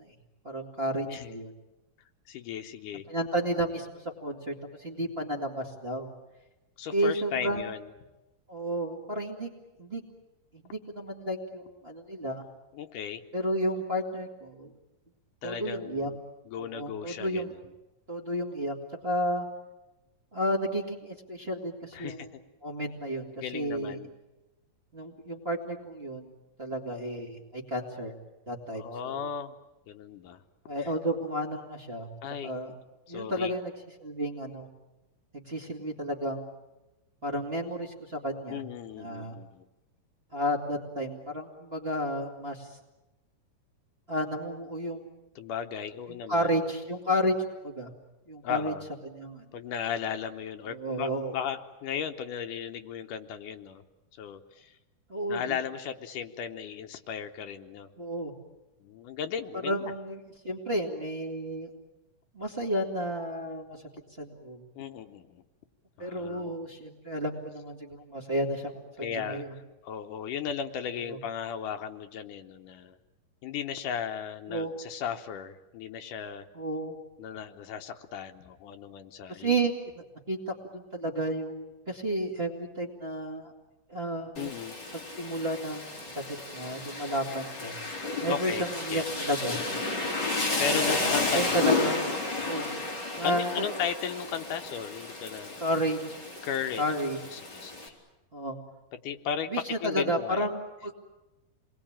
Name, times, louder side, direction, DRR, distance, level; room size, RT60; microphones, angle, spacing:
voice 1, 0.4-1.5 3.1-6.1 6.9-7.6 8.5-9.5 9.8-10.0 10.5-12.4 13.3-14.7 15.4-16.1 16.6-17.5 18.1-18.8 19.0-19.5 20.3-22.3 22.6-24.0 24.9-26.3 26.6-28.1 28.5-29.3 30.7-32.1 32.4-32.7 33.1-33.7 34.0-34.7 35.3-36.4 37.2-38.6 39.0-39.3 40.3-42.8 44.1-45.1 46.1-47.4 47.6-47.9 48.3-48.7 49.0-49.4 50.7-51.3 55.1-55.6 58.0-58.3 59.6-61.7 62.3-63.8 64.2-64.6 66.0-68.7 69.0-69.5 71.1-71.2 74.5-74.8 76.5-77.0 79.3-83.5 83.9-84.5 84.9-87.8 88.2-89.6 90.7-92.0 92.4-92.8 93.2-93.6 95.6-96.1 96.8-97.2 98.3-98.6 99.5-100.9, equal, 20° right, -2 dB, 2.2 m, -32 dB
voice 2, 2.3-3.1 6.8-7.9 12.7-13.2 15.4-16.2 16.5-17.6 21.9-22.4 23.4-24.1 28.8-29.5 29.9-30.4 30.8-30.9 32.2-32.5 33.1-33.5 38.5-39.7 45.4-46.6 48.4-48.9 49.5-53.8 54.2-54.8 55.3-57.9 58.8-59.9 64.8-65.4 66.0-66.5 69.0-69.4 69.8-73.0 73.4-76.5 77.2-79.5 84.4-84.8 88.3-88.6 88.9-89.3 90.6-91.8 92.4-92.7 93.2-95.6 96.4-96.8 97.3-97.9 99.0-100.5, left 7 dB, 75° left, 7 dB, 2.5 m, -36 dB
Rain, 84.4-97.9, left 3 dB, 30° left, 4.0 m, -32 dB
28.0 x 21.0 x 8.9 m, 1.0 s
omnidirectional pair, 3.8 m